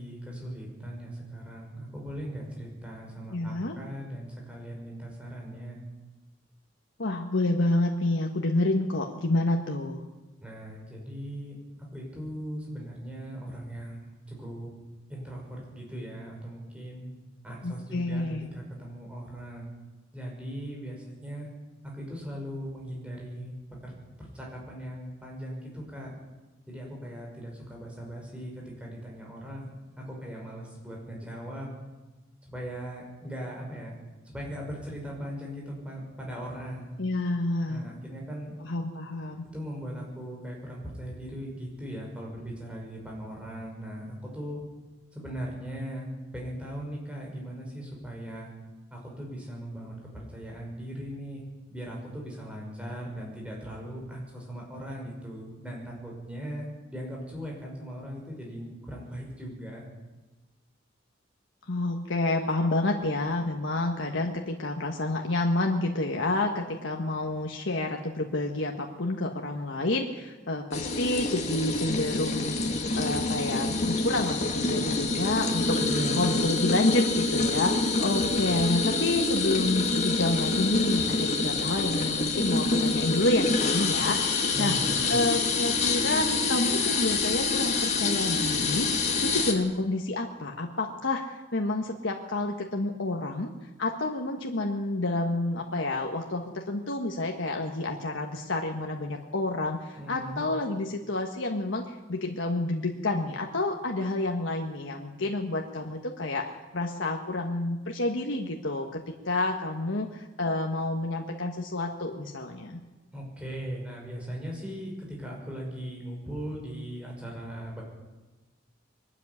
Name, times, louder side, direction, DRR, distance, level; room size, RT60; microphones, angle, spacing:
voice 1, 0.0-5.8 10.4-14.7 15.1-17.1 17.4-18.2 18.5-19.6 20.1-21.5 21.9-23.9 24.2-26.1 26.7-29.6 30.0-31.7 32.4-34.0 34.2-36.9 37.7-38.5 39.5-44.6 45.1-48.5 48.9-51.4 51.7-56.6 56.9-59.8 75.9-76.3 84.5-85.2 100.0-100.5 113.1-117.8, equal, 5° right, -2 dB, 6.2 m, -39 dB
voice 2, 3.3-3.8 7.0-10.0 17.6-18.5 37.0-37.8 38.6-39.5 61.7-72.6 73.0-75.8 76.1-84.7 85.1-93.5 93.8-112.8, left 2 dB, 70° left, 2 dB, 1.5 m, -29 dB
Running Water various pressure, 70.7-89.5, left 3 dB, 35° left, 2.3 m, -27 dB
22.0 x 13.0 x 9.7 m, 1.2 s
head